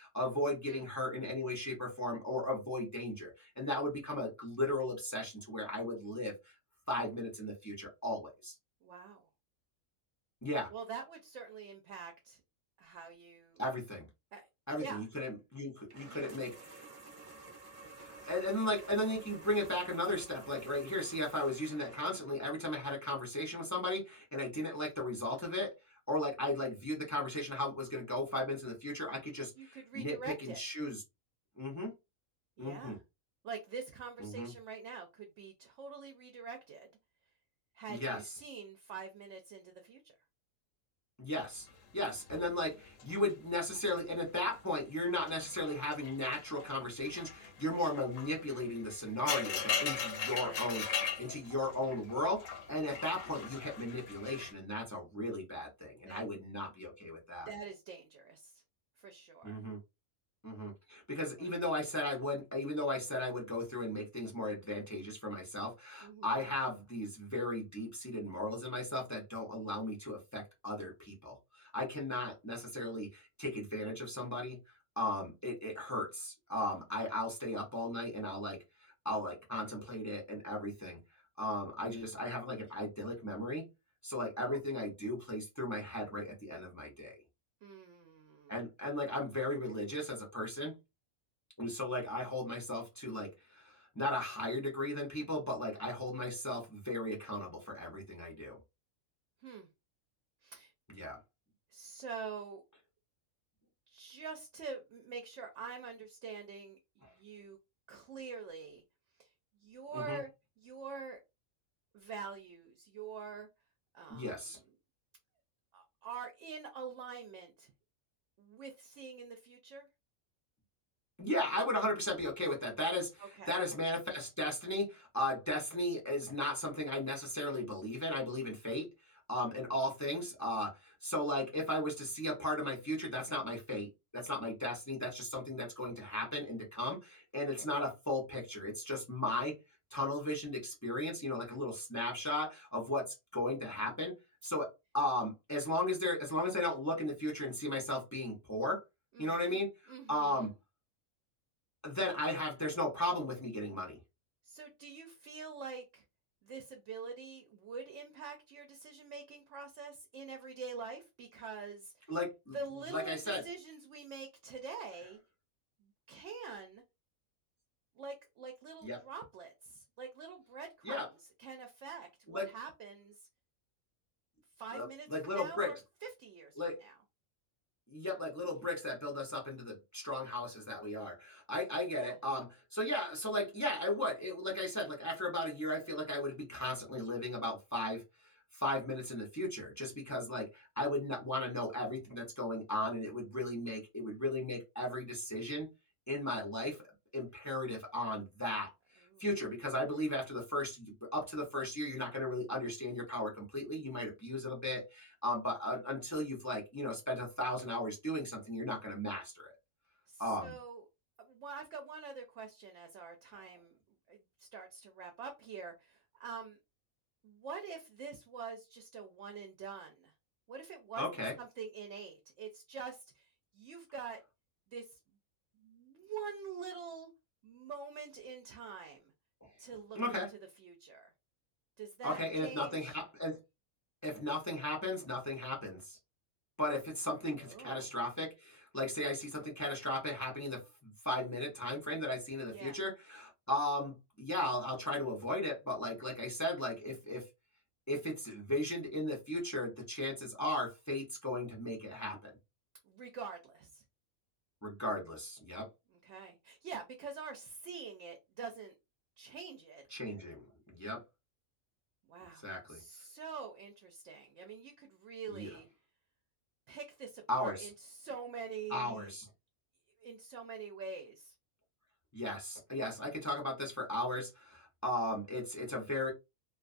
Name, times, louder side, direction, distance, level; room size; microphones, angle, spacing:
voice 1, 0.0-6.3 6.9-8.5 10.4-10.7 13.6-14.1 14.7-16.8 18.0-30.2 30.4-31.0 31.6-31.9 32.6-33.0 34.2-34.5 37.9-38.2 41.2-41.7 41.9-50.8 51.2-57.5 59.4-59.8 60.4-74.6 75.0-78.6 79.0-81.0 81.4-83.7 84.0-87.1 88.5-90.7 91.6-98.6 100.9-101.2 107.0-107.1 109.9-110.2 114.1-114.6 121.2-128.9 129.3-133.9 134.1-139.5 139.9-144.1 144.4-144.7 144.9-148.8 149.2-150.5 151.8-154.0 162.1-162.6 162.9-163.4 168.8-169.0 170.8-171.1 172.3-172.5 174.7-175.7 176.6-176.8 177.9-188.0 188.5-195.7 196.1-196.8 197.1-198.7 199.2-209.5 210.2-210.5 221.0-221.3 229.4-229.5 229.9-230.3 232.0-233.4 234.0-236.0 236.6-247.2 247.9-252.3 254.6-255.7 259.9-261.0 262.4-262.8 265.3-265.5 267.3-267.7 268.7-269.3 272.1-276.1, left 1 dB, 20° left, 0.5 m, -36 dB
voice 2, 8.8-9.2 10.7-12.4 12.8-13.6 14.3-14.4 14.8-15.0 16.0-16.4 29.6-30.6 32.6-33.0 33.4-36.9 37.7-40.1 50.3-50.6 56.1-56.2 57.5-58.6 59.0-59.6 61.4-61.5 66.0-66.4 84.4-84.6 87.6-88.7 99.4-99.7 100.4-100.7 101.7-102.6 103.9-107.6 107.9-108.8 109.2-109.3 109.6-110.3 110.6-111.2 111.9-113.5 113.9-114.3 115.7-117.7 118.4-119.9 123.2-123.5 149.2-149.6 149.9-150.5 154.4-156.0 156.4-162.1 162.5-165.2 165.8-166.8 168.0-171.0 171.4-173.2 174.6-175.8 176.0-176.9 182.0-182.2 199.1-199.2 210.1-210.8 211.2-213.8 214.1-216.6 217.2-220.1 220.5-221.0 221.4-223.3 223.5-224.2 224.7-225.0 225.6-227.1 227.4-229.1 229.6-230.2 230.6-231.1 231.8-233.0 237.4-237.9 242.5-242.8 252.8-253.8 256.0-258.8 259.2-260.0 262.1-262.4 262.7-265.7 266.7-269.1 270.0-271.3, right 5 dB, 70° right, 0.8 m, -46 dB
sound 1, 15.9-22.4, right 3 dB, 35° right, 0.5 m, -52 dB
Radiator - Filling up with water steam noise begin, 41.7-44.1 44.3-44.7 45.2-54.5, left 7 dB, 75° left, 0.9 m, -40 dB
2.5 x 2.4 x 2.4 m
omnidirectional pair, 1.4 m